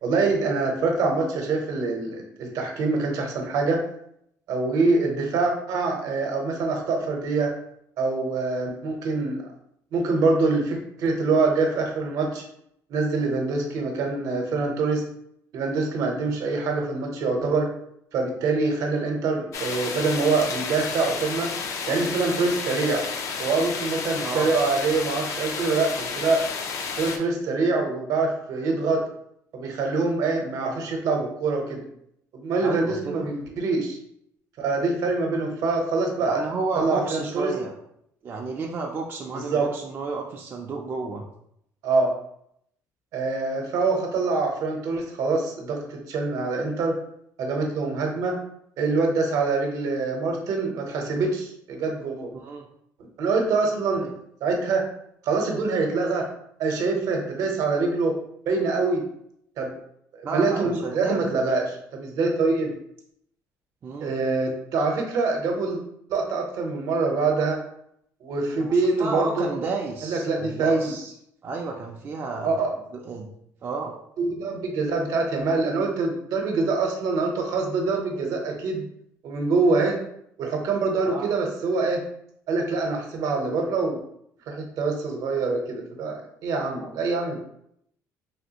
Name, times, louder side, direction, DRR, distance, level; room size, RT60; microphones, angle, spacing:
voice 1, 0.0-3.8 4.5-7.5 8.0-9.4 9.9-12.4 12.9-15.0 15.5-17.7 18.1-21.5 21.9-23.0 23.4-26.4 27.0-29.0 29.5-31.8 32.3-34.0 34.6-36.4 36.8-37.5 39.3-39.7 41.8-42.1 43.1-47.0 47.4-48.4 48.8-52.3 53.2-54.0 54.4-54.8 55.2-56.3 56.6-58.1 58.5-59.0 59.6-59.7 60.1-62.7 64.0-65.8 66.1-67.6 68.2-69.5 70.0-70.9 72.4-72.7 74.2-78.9 79.2-80.0 80.4-82.0 82.5-84.0 84.5-87.4, right 3 dB, 65° right, 2 dB, 0.7 m, -25 dB
sound 1, 19.5-27.2, left 5 dB, 55° left, 0.4 m, -31 dB
voice 2, 24.2-24.5 32.6-33.3 36.2-37.7 38.2-41.2 52.3-52.7 54.0-54.1 60.2-61.2 63.8-64.1 68.6-71.1 71.4-72.6 72.9-73.3 73.6-73.9 81.1-81.3 86.7-86.9, right 4 dB, 35° right, 0 dB, 0.3 m, -32 dB
3.3 x 2.3 x 2.8 m, 0.73 s
cardioid pair, 140°, 6 cm